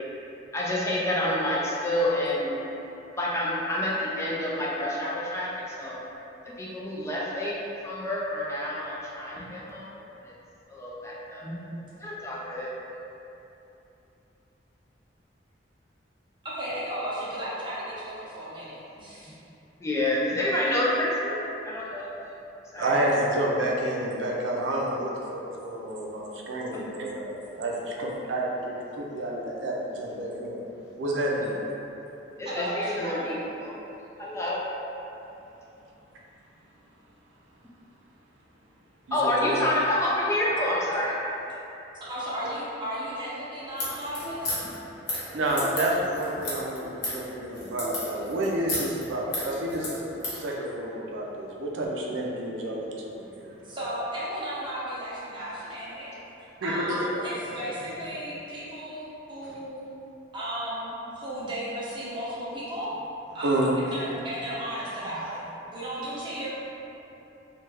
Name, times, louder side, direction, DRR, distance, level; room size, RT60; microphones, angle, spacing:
voice 1, 0.5-2.6 3.2-5.5 5.8-6.0 6.4-7.6 7.8-9.9 10.2-10.3 10.7-11.4 12.0-12.7 19.8-21.4 21.6-22.3 22.7-22.9 32.4-33.3 33.6-33.7 34.2-34.7 39.1-41.2, left 1 dB, 15° left, -6 dB, 0.4 m, -28 dB
voice 2, 11.4-11.8 16.6-19.3 32.4-33.5 42.0-44.6 53.6-59.9 60.3-62.9 63.3-66.5, equal, 25° right, -10 dB, 0.8 m, -35 dB
voice 3, 22.8-30.6 31.0-31.7 39.1-39.7 45.3-53.8 56.6-57.2 59.4-59.5 63.4-63.7, right 1 dB, 80° right, -2 dB, 0.5 m, -29 dB
sound 1, 43.7-50.4, left 1 dB, 60° left, 1.0 m, -33 dB
3.1 x 2.3 x 3.3 m, 3.0 s
head